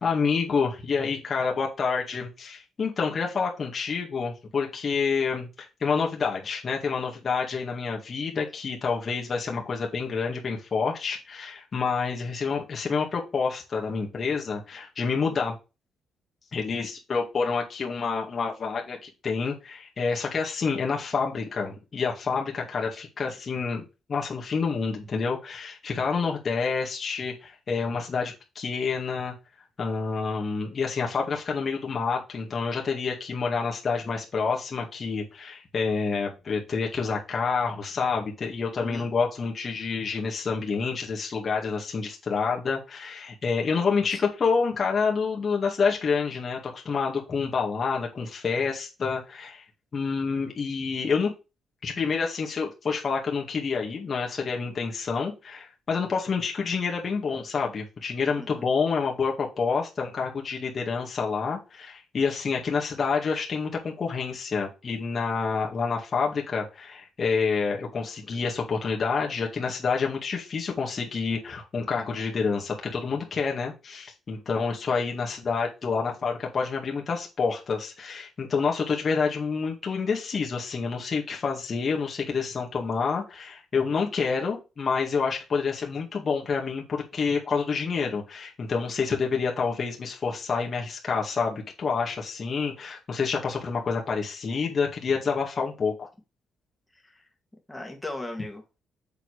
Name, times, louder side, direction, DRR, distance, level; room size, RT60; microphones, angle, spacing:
voice 1, 0.0-15.6 16.5-23.8 24.1-29.3 29.8-49.6 49.9-51.3 51.8-96.1, left 5 dB, 40° left, -1 dB, 2.1 m, -28 dB
voice 2, 38.8-39.1 44.1-44.2 58.4-58.6 74.5-74.6 97.0-97.2 97.7-98.8, left 2 dB, 10° left, 2 dB, 2.0 m, -38 dB
7.1 x 3.9 x 4.9 m, 0.29 s
cardioid pair, 90°, 0 cm